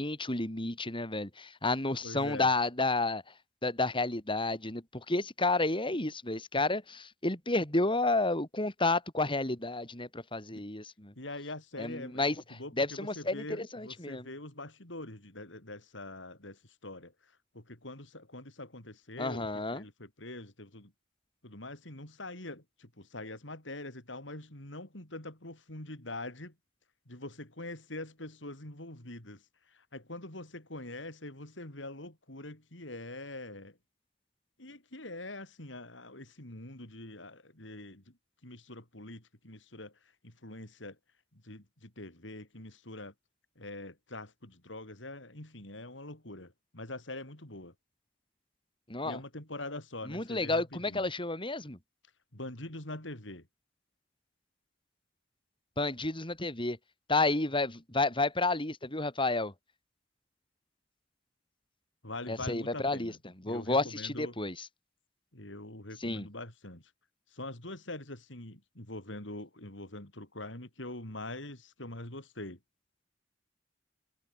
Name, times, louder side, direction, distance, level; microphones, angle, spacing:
voice 1, 0.0-3.2 3.6-11.1 11.8-12.4 12.8-14.3 19.2-19.8 48.9-49.2 50.1-51.8 55.8-56.8 57.1-59.5 62.3-63.1 63.4-64.7 66.0-66.3, left 2 dB, 25° left, 5.5 m, -31 dB
voice 2, 2.0-2.5 10.5-10.6 11.2-17.1 17.5-20.9 21.4-26.5 27.1-29.4 29.7-33.8 34.6-38.1 38.4-39.9 40.2-41.0 41.3-43.1 43.6-47.7 49.0-51.1 52.3-53.4 62.0-63.2 63.4-64.3 65.3-66.9 67.3-72.6, left 2 dB, 70° left, 5.4 m, -44 dB
head